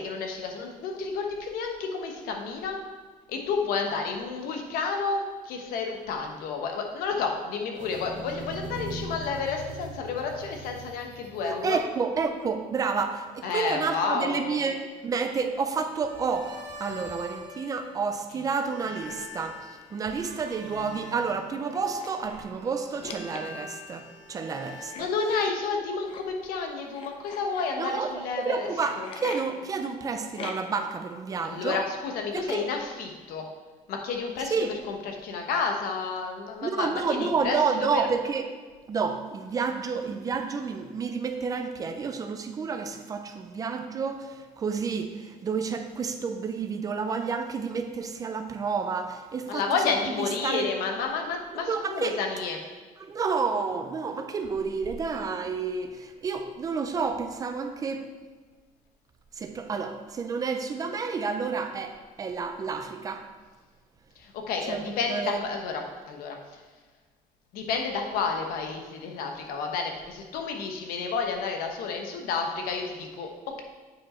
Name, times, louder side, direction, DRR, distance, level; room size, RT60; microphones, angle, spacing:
voice 1, 0.0-2.8 3.3-11.8 13.4-14.6 25.0-28.7 29.0-29.1 31.4-33.5 33.9-37.6 37.9-38.0 49.5-52.6 64.2-65.8 66.1-66.6 67.5-73.6, left 5 dB, 85° left, 3 dB, 1.1 m, -30 dB
sound 1, 7.7-12.0 15.8-18.2 18.5-25.0, right 1 dB, 65° right, 1.1 m, -43 dB
voice 2, 11.4-25.1 27.8-31.8 32.3-32.7 34.5-34.8 36.6-38.5 38.9-50.0 50.4-50.7 51.5-52.2 53.0-58.0 59.4-63.3 64.6-65.4, right 5 dB, 25° right, 6 dB, 0.5 m, -30 dB
sound 2, 18.9-19.2 20.3-20.5 20.8-20.9 21.7-22.5 23.0-23.8 24.9-25.1 26.1-26.2 26.9-27.7 28.7-29.4 30.3-30.9, left 5 dB, 40° left, 0.7 m, -41 dB
8.4 x 4.9 x 4.4 m, 1.4 s
cardioid pair, 180°, 15 cm